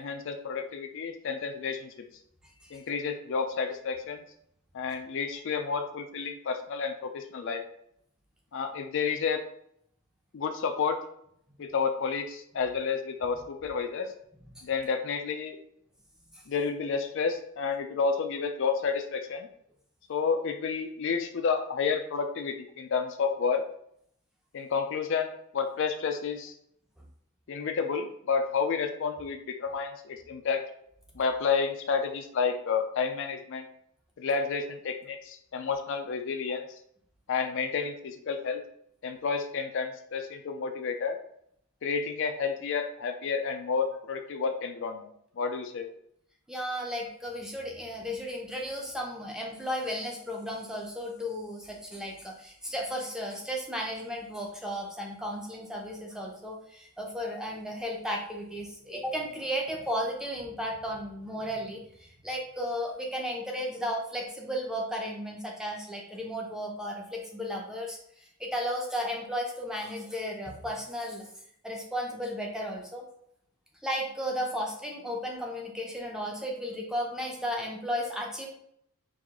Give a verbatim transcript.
enhances productivity, strengthens relationships, increases job satisfaction, and leads to a more fulfilling personal and professional life. Uh, if there is a good support with our colleagues as well as with our supervisors, then definitely there will be less stress and it will also give a job satisfaction. So it will lead to the higher productivity in terms of work. In conclusion, workplace stress is inevitable, but how we respond to it determines its impact by applying strategies like uh, time management, relaxation techniques, emotional resilience, and maintaining physical health. Employees can turn stress into motivator, creating a healthier, happier, and more productive work environment. What do you say? Yeah, like uh, we should uh, they should introduce some employee wellness programs also to such like uh, st- for s- stress management workshops and counseling services also uh, for and health activities. It can create a positive impact on morally. Like uh, we can encourage the flexible work arrangements such as like remote work or flexible hours. It allows the employees to manage their uh, personal responsible better also, like uh, the fostering open communication, and also it will recognize the employees achieve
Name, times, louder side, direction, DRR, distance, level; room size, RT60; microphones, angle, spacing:
voice 1, 0.0-2.0 2.7-4.2 4.7-7.6 8.5-9.4 10.3-11.0 11.6-14.1 14.6-15.6 16.5-19.5 20.1-23.6 24.5-26.5 27.5-30.6 31.1-33.7 34.2-36.6 37.3-38.6 39.0-41.2 41.8-45.9, left 5 dB, 60° left, 6 dB, 0.4 m, -30 dB
voice 2, 2.4-2.8 14.5-14.7 16.3-16.4 46.5-71.3 71.6-73.0 73.8-78.5, equal, 5° right, -1 dB, 0.6 m, -34 dB
4.7 x 2.5 x 3.6 m, 0.70 s
head